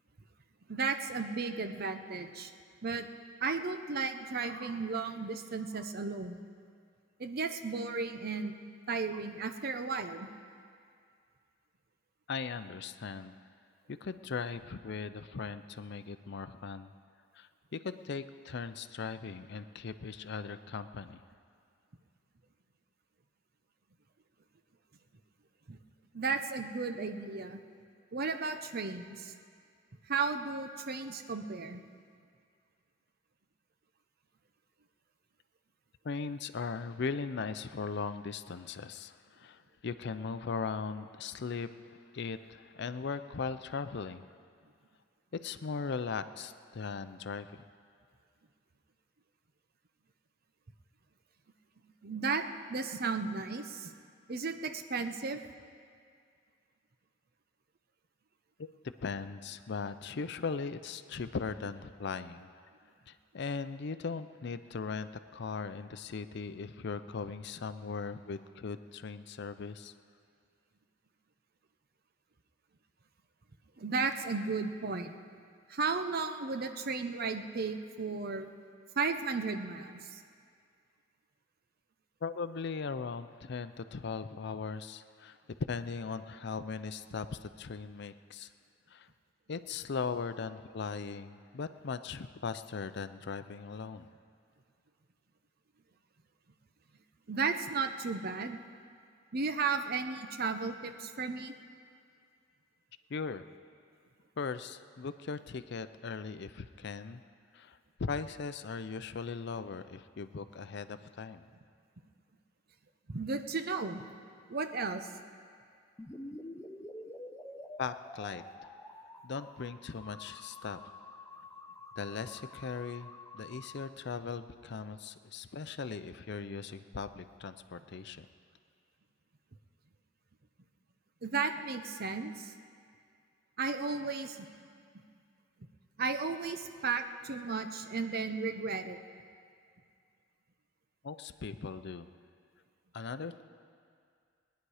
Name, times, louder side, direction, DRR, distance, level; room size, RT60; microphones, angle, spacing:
voice 1, 0.7-2.5 2.8-3.1 3.4-6.4 7.2-8.5 8.9-10.3 25.7-25.8 26.1-27.6 28.1-29.3 30.1-31.8 52.0-52.4 52.7-53.9 54.3-55.4 73.8-75.1 75.7-78.5 79.0-80.2 97.3-98.6 99.3-101.5 113.1-114.0 114.5-115.1 131.2-132.5 133.6-134.5 136.0-139.0, right 4 dB, 55° right, 8 dB, 0.7 m, -34 dB
voice 2, 12.3-13.4 13.9-16.9 17.3-21.2 36.0-41.7 42.1-44.3 45.4-47.6 58.6-58.7 59.0-62.5 63.1-69.9 82.2-85.4 85.7-88.5 88.9-89.1 89.5-94.1 103.1-103.5 104.4-107.2 107.5-111.4 117.8-118.7 119.2-120.8 122.0-128.3 141.0-142.1 142.9-143.4, left 5 dB, 60° left, 12 dB, 0.5 m, -39 dB
sound 1, 116.0-123.9, left 2 dB, 15° left, 0.7 m, -48 dB
20.5 x 10.5 x 4.9 m, 2.2 s
head